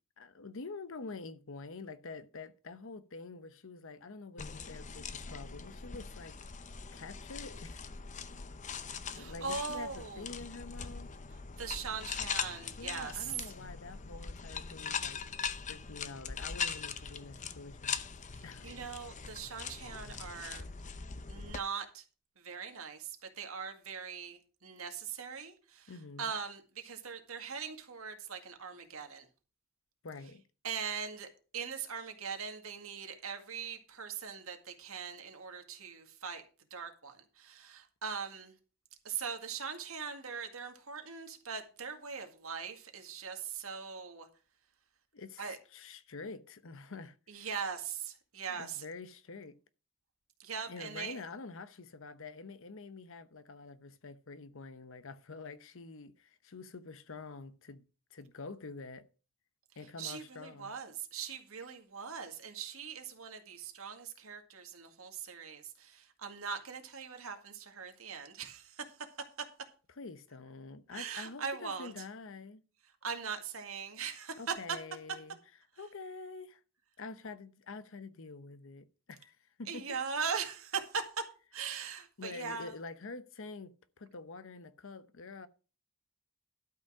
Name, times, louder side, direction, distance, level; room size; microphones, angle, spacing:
voice 1, 0.2-6.4 6.9-7.8 9.1-11.1 12.7-15.2 15.7-17.9 18.4-18.7 25.9-26.3 30.0-30.4 45.1-47.5 48.5-49.6 50.6-57.8 58.1-59.1 59.8-60.7 70.0-72.6 74.4-75.4 75.8-76.6 77.0-80.0 82.2-85.5, left 3 dB, 65° left, 0.9 m, -47 dB
sound 1, 4.4-21.6, left 6 dB, 35° left, 0.7 m, -41 dB
voice 2, 9.1-10.3 11.6-13.3 18.3-20.6 21.3-22.0 22.4-25.9 26.2-29.3 30.6-36.4 36.7-38.5 39.0-44.3 45.4-45.6 47.3-48.8 50.4-51.2 60.0-68.9 70.9-71.9 73.0-74.5 79.7-81.0 81.5-82.7, right 6 dB, 75° right, 2.0 m, -41 dB
12.0 x 5.4 x 6.2 m
head